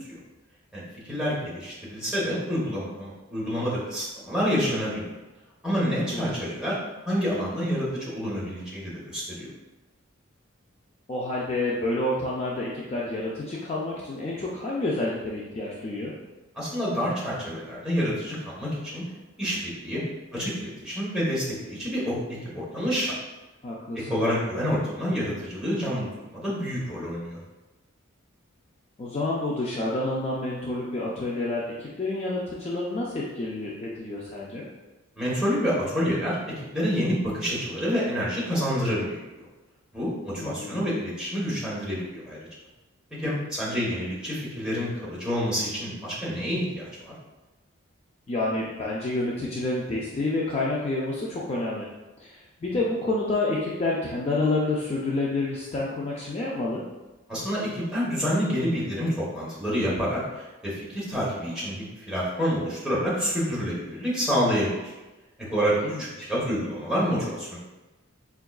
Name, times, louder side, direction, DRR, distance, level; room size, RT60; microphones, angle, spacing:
voice 1, 0.7-5.1 5.6-6.8 7.1-9.5 16.5-19.0 19.4-20.0 20.3-23.1 23.9-26.1 26.3-27.4 35.2-39.2 39.9-42.4 43.2-47.1 57.3-64.9 65.5-67.6, equal, 5° right, -8 dB, 0.8 m, -28 dB
voice 2, 5.9-6.5 11.1-16.1 23.6-24.1 29.0-34.7 40.4-40.9 48.3-51.9 52.2-56.8 65.8-66.3, left 2 dB, 30° left, -5 dB, 0.3 m, -29 dB
4.4 x 2.3 x 2.3 m, 1.1 s
head